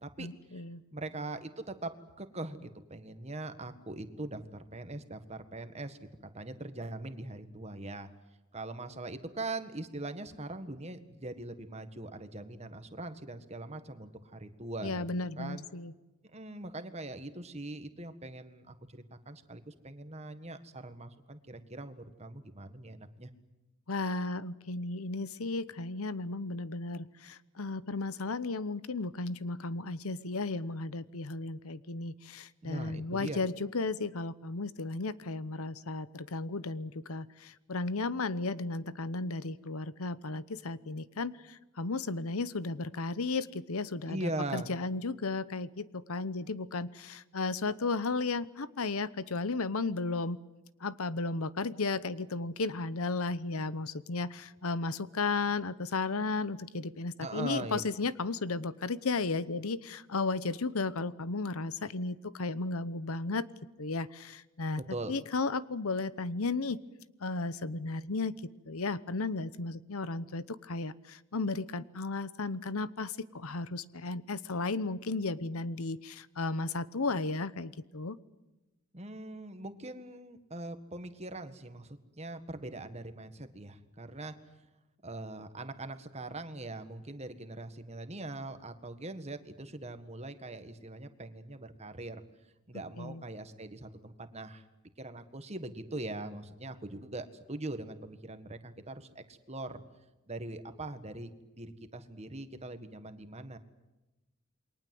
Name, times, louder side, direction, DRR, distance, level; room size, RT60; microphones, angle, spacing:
voice 1, 0.2-0.8 14.8-15.9 23.9-50.4 50.8-63.5 63.8-64.8 65.1-66.8 67.2-68.3 68.6-78.2 93.0-93.2, left 3 dB, 75° left, 16 dB, 0.9 m, -34 dB
voice 2, 0.9-8.1 8.5-15.1 15.4-15.6 16.3-23.3 32.6-33.4 44.0-44.7 57.2-57.8 64.9-65.1 78.9-84.3 85.0-92.2 92.7-94.6 95.0-99.8 100.3-103.6, right 2 dB, 30° right, 9 dB, 1.7 m, -41 dB
28.5 x 22.5 x 7.8 m, 1.0 s
head